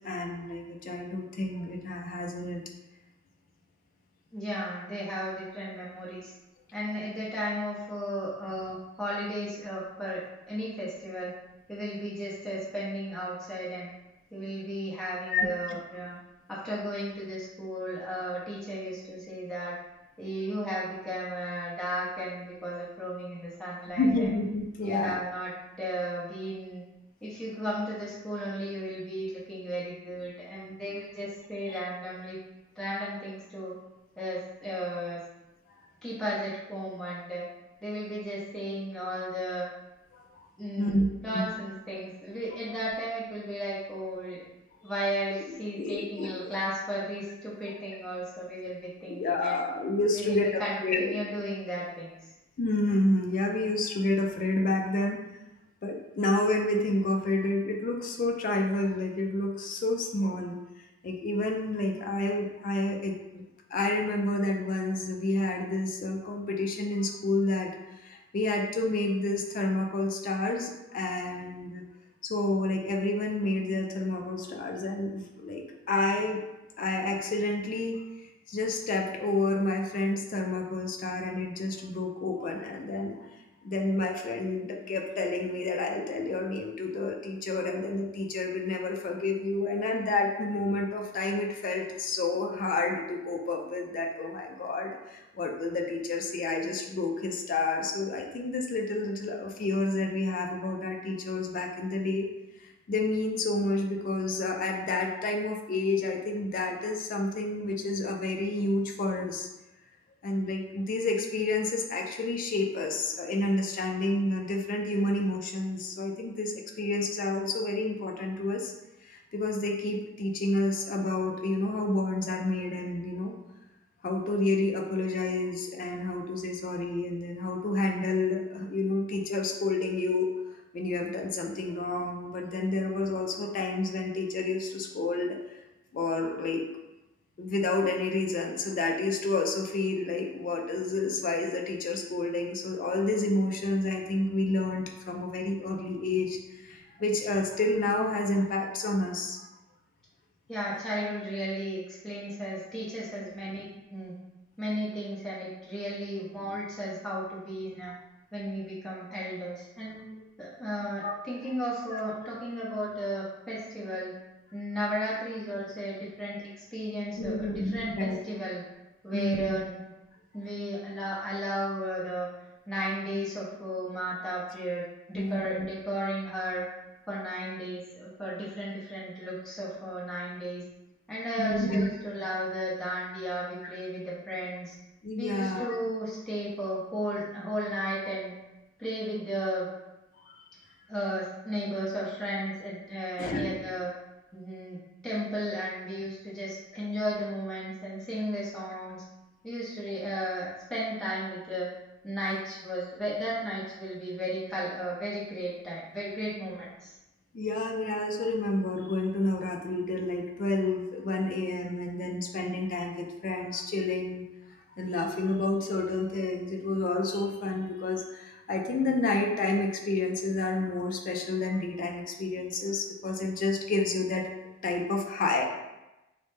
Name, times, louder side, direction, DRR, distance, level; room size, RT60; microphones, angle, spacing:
voice 1, 0.0-2.6 15.3-15.5 24.0-25.2 40.1-40.3 40.8-41.5 45.7-46.3 49.2-51.2 52.6-55.2 55.8-60.6 61.0-67.7 68.0-71.8 72.2-76.4 76.8-83.2 83.6-102.3 102.9-109.5 110.2-118.7 119.0-123.3 124.0-130.3 130.7-135.4 135.9-136.6 137.4-149.4 161.0-161.2 161.9-162.0 167.2-168.2 169.1-169.6 175.1-175.7 181.4-181.9 185.0-185.8 190.3-190.4 193.2-193.6 207.3-214.2 214.8-224.3 224.6-225.4, left 2 dB, 45° left, 2 dB, 0.3 m, -30 dB
voice 2, 4.3-6.3 6.7-10.2 10.5-11.3 11.7-13.9 14.3-16.2 16.5-19.7 20.2-24.3 24.8-25.5 25.8-26.8 27.2-32.4 32.8-33.7 34.2-35.2 36.0-37.4 37.8-39.7 40.6-44.4 44.8-49.6 50.1-52.3 150.5-153.7 153.9-154.1 154.6-157.9 158.3-160.0 160.4-164.1 164.5-168.6 169.0-169.9 170.3-172.3 172.7-176.6 177.1-180.6 181.1-184.8 185.2-188.3 188.8-189.7 190.9-193.9 194.3-194.8 195.0-199.0 199.4-201.7 202.0-206.9, equal, 5° left, -9 dB, 0.6 m, -34 dB
3.0 x 2.1 x 3.1 m, 0.97 s
head